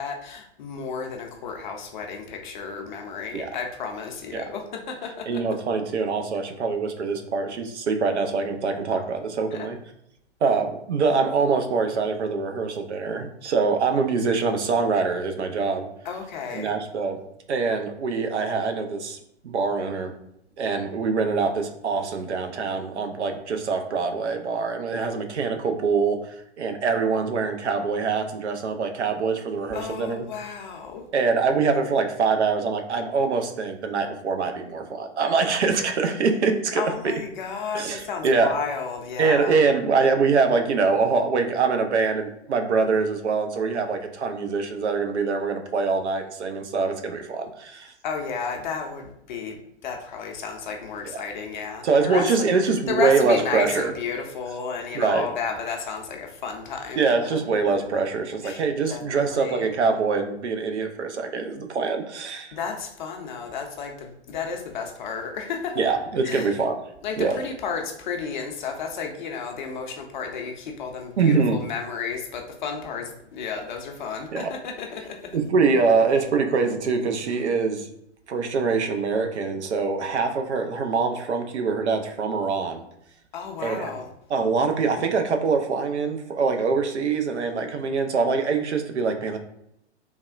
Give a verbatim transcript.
that more than a courthouse wedding picture memory, Yeah. I promise you. Yeah. And you know, it's funny too, and also I should probably whisper this part. She's asleep right now, so I can I can talk about this openly. Um, the, I'm almost more excited for the rehearsal dinner. So I'm a musician. I'm a songwriter. Is my job in Okay. Nashville, and we I had I know this bar owner, and we rented out this awesome downtown on like just off Broadway bar, and it has a mechanical pool, and everyone's wearing cowboy hats and dressing up like cowboys for the rehearsal Oh, dinner. wow. And I, we have it for like five hours. I'm like, I almost think the night before might be more fun. I'm like, it's gonna be, it's gonna Oh my be, gosh, it sounds yeah. wild. And Yeah. and I, we have like you know, a whole, like I'm in a band and my brother is as well, and so we have like a ton of musicians that are gonna be there. We're gonna play all night, and sing and stuff. It's gonna be fun. Oh yeah, that would be, that probably sounds like more Yeah. exciting, yeah. So it's, The it's just rest, and it's just the way rest would be less nice and pressure, beautiful and you know all right? that, but that sounds like a fun time. Yeah, it's just way less pressure. It's just like, hey, just dress up like a Definitely. cowboy and be an idiot for a second is the plan. That's fun though. That's like the, that is the best part. Yeah, it's gonna be fun. Like the Yeah. pretty part's pretty and stuff. That's like, you know, the emotional part that you keep all them beautiful hmm memories, but the fun parts, yeah, those are fun. Yeah. It's pretty uh it's pretty crazy too because she is first generation American, and so half of her her mom's from Cuba, her dad's from Iran, Oh and wow. a lot of people. I think a couple are flying in for, like overseas, and then like coming in. So I'm like anxious to be like, man,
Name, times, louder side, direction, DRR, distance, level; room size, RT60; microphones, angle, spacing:
voice 1, 0.0-5.4 9.5-9.6 16.0-16.7 29.7-31.1 36.7-39.6 48.0-49.6 49.8-52.4 52.9-57.4 58.4-59.8 62.5-65.8 66.2-66.5 67.0-75.2 83.3-84.1, left 6 dB, 40° left, 3 dB, 0.5 m, -32 dB
voice 2, 5.3-9.8 10.4-15.9 16.5-17.2 17.5-19.2 19.4-20.1 20.6-26.2 26.6-30.2 31.1-37.1 37.7-38.5 39.2-47.9 51.1-51.2 51.8-53.9 54.9-55.3 57.0-62.5 65.8-66.8 67.2-67.4 71.2-71.6 74.3-74.5 75.3-77.9 78.3-82.8 83.6-83.9 84.3-89.4, right 4 dB, 70° right, 5 dB, 0.5 m, -24 dB
3.3 x 2.1 x 2.4 m, 0.77 s
figure-of-eight pair, 110°, 36 cm